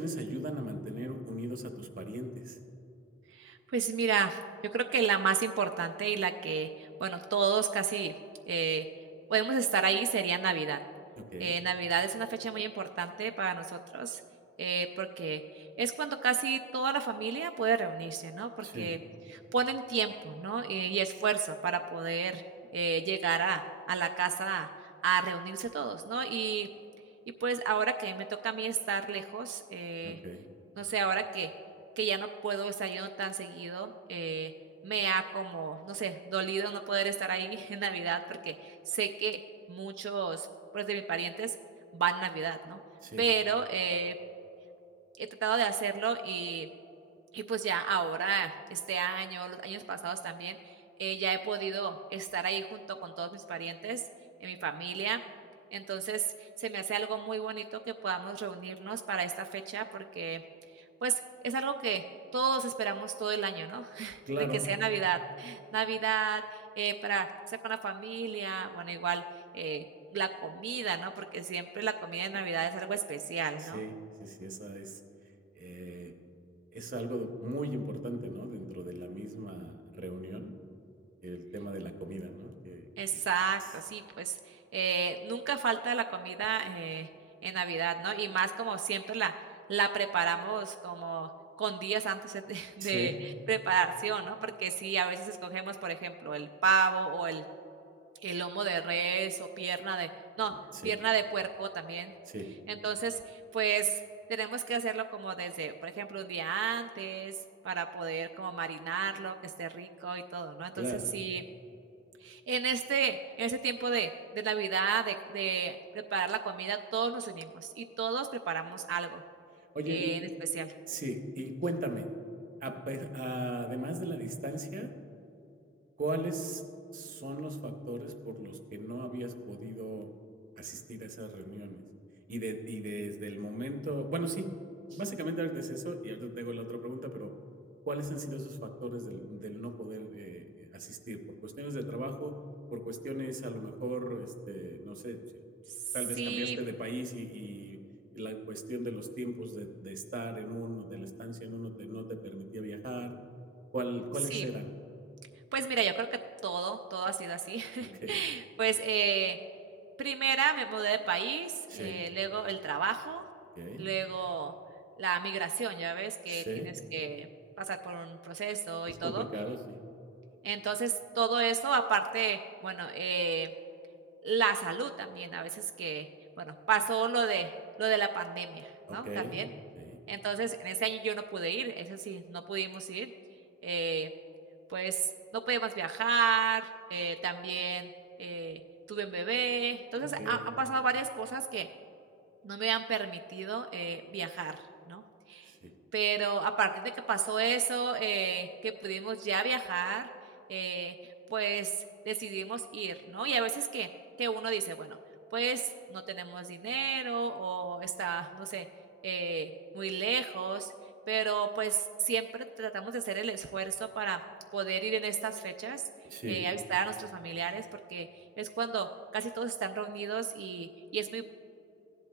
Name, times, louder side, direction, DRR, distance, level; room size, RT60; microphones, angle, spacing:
voice 1, 0.0-2.6 11.2-11.5 18.6-18.9 30.0-30.5 43.0-43.2 64.3-64.6 73.6-73.9 74.2-75.0 75.6-76.1 76.7-80.5 81.2-82.9 83.1-83.2 92.8-93.2 100.7-100.9 102.3-102.5 110.7-111.1 119.7-120.1 120.9-122.1 122.6-124.9 126.0-126.6 126.9-130.1 130.6-131.8 132.3-134.5 134.9-137.3 137.9-142.4 142.7-145.2 145.9-147.8 148.1-153.1 153.7-154.7 157.8-158.2 161.7-162.0 163.6-163.9 166.3-166.7 168.9-169.8 178.9-179.4 179.8-180.0 190.0-190.5 195.5-195.7 216.0-216.4, right 1 dB, 45° right, 5 dB, 0.8 m, -38 dB
voice 2, 3.3-4.4 4.7-8.1 8.5-8.9 9.3-10.8 11.4-14.2 14.6-19.0 19.3-22.4 22.7-24.7 25.0-26.7 27.4-30.2 30.8-31.5 32.0-34.5 34.8-39.4 39.7-40.5 40.7-41.6 41.9-42.8 43.2-44.1 45.2-46.7 47.3-54.0 54.4-55.2 55.7-60.4 60.8-62.0 62.3-64.2 64.7-69.8 70.1-73.8 83.0-87.1 87.4-89.4 89.7-91.3 91.6-97.4 98.2-100.1 100.4-100.6 100.8-102.1 102.7-104.0 104.3-107.3 107.6-110.9 111.1-111.4 112.2-115.8 116.1-119.2 119.9-120.2 120.5-120.7 146.2-146.6 154.3-154.5 155.5-159.4 160.0-163.2 163.8-164.5 165.0-166.4 166.9-167.3 167.6-169.3 170.4-173.5 174.2-176.1 176.4-177.5 177.8-179.5 180.1-183.1 183.6-184.1 184.7-185.1 185.3-187.9 188.2-188.6 188.9-191.7 192.4-195.0 195.3-195.5 195.9-200.1 200.5-200.9 201.3-201.7 202.1-203.9 204.2-205.0 205.3-208.7 209.0-210.7 211.1-214.2 214.5-215.8 216.3-218.1 218.4-221.2, right 6 dB, 80° right, 6 dB, 0.4 m, -32 dB
16.0 x 11.0 x 2.2 m, 2.9 s
head